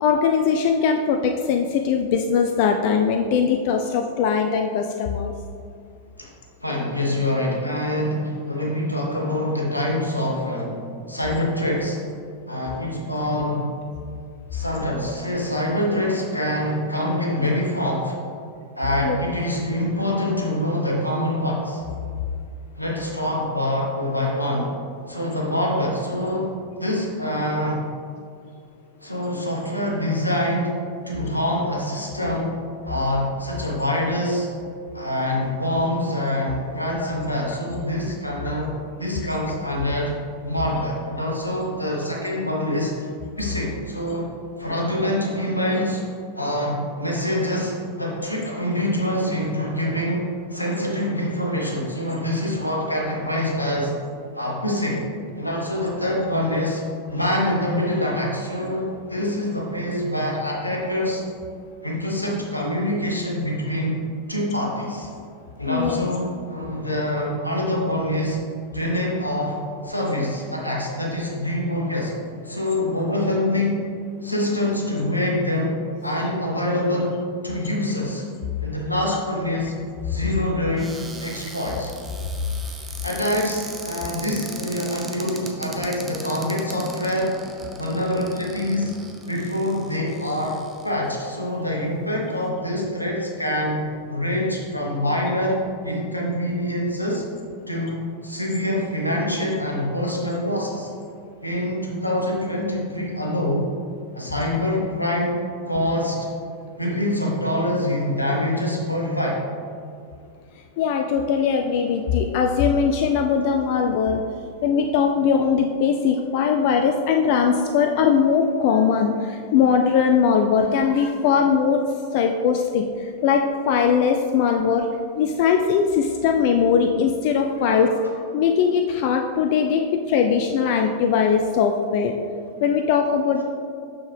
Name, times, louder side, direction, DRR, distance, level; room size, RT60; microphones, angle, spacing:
voice 1, 0.0-5.3 19.0-19.2 37.0-37.1 65.7-66.1 110.8-114.2 114.6-121.9 122.1-124.9 125.1-132.1 132.6-133.4, left 6 dB, 50° left, 4 dB, 0.3 m, -20 dB
voice 2, 6.6-10.8 11.1-12.0 12.5-13.7 14.5-18.2 18.8-21.8 22.8-24.7 25.1-26.5 26.8-27.8 29.0-30.7 31.0-32.5 32.8-34.5 34.9-40.2 40.4-43.1 43.4-44.3 44.6-46.0 46.3-50.2 50.5-53.9 54.3-55.0 55.3-56.8 57.1-61.2 61.8-64.0 64.3-65.1 65.6-68.4 68.7-69.6 69.8-72.2 72.4-73.8 74.2-77.2 77.4-78.3 78.6-79.7 80.0-81.9 83.0-87.3 87.8-88.9 89.3-90.6 90.8-93.8 94.1-95.6 95.8-97.2 97.7-100.9 101.4-103.7 104.1-105.4 105.7-106.3 106.8-109.4, left 1 dB, 85° left, -2 dB, 1.1 m, -25 dB
Cupboard open or close, 80.8-91.1 91.8-91.9 92.1-92.5, right 3 dB, 20° right, 0.7 m, -39 dB
6.4 x 6.1 x 3.3 m, 2.3 s
figure-of-eight pair, 90°, 0 cm